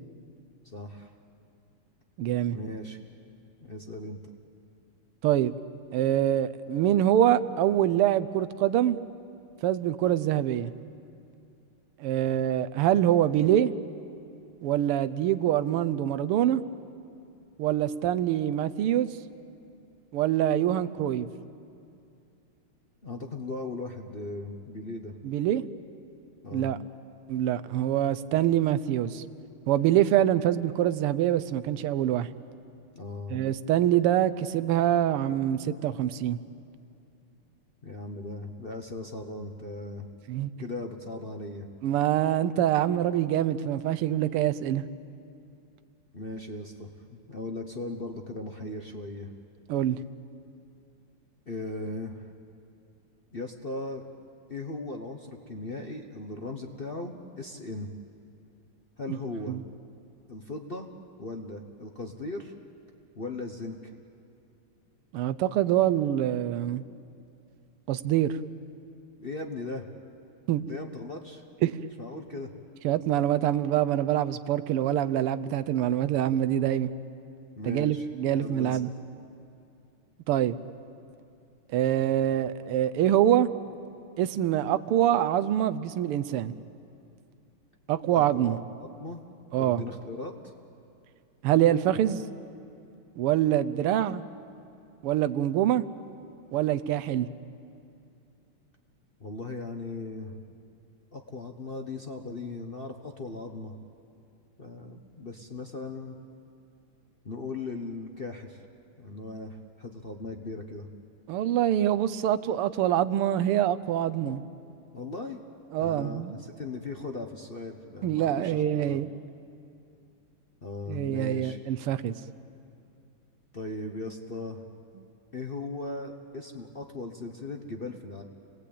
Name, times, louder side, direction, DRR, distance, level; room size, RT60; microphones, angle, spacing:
voice 1, 0.7-1.1 2.5-3.0 3.7-4.2 23.0-25.1 26.4-26.7 33.0-33.4 37.8-40.1 40.6-41.7 46.1-49.3 51.5-52.3 53.3-54.1 54.5-57.9 59.0-59.6 60.3-60.9 61.2-62.5 63.2-63.9 69.2-69.9 70.7-71.4 72.0-72.5 77.6-78.1 78.3-78.9 88.1-89.2 89.6-90.5 99.2-100.4 101.1-103.8 104.6-106.2 107.2-108.6 109.0-110.9 114.9-115.4 115.8-119.0 120.6-121.6 123.5-124.6 125.3-128.2, left 2 dB, 35° left, 4 dB, 0.9 m, -38 dB
voice 2, 2.2-2.6 5.2-5.5 5.9-9.0 9.6-10.7 12.0-13.7 14.6-16.6 17.6-19.1 20.1-21.3 25.2-25.6 26.5-26.8 27.3-29.2 29.7-32.3 33.3-36.4 40.3-40.5 41.8-44.8 49.7-50.0 59.1-59.2 59.5-59.6 65.1-66.8 67.9-68.3 70.5-70.6 71.6-71.7 72.8-76.9 77.6-78.9 80.3-80.6 81.7-83.5 84.2-86.5 87.9-88.6 89.5-89.8 91.4-92.2 93.2-94.2 95.0-95.8 96.5-97.3 111.3-114.4 115.7-116.4 118.0-119.1 120.9-122.2 125.0-125.1, right 11 dB, 85° right, 12 dB, 1.7 m, -25 dB
29.5 x 19.5 x 8.6 m, 2.6 s
omnidirectional pair, 2.4 m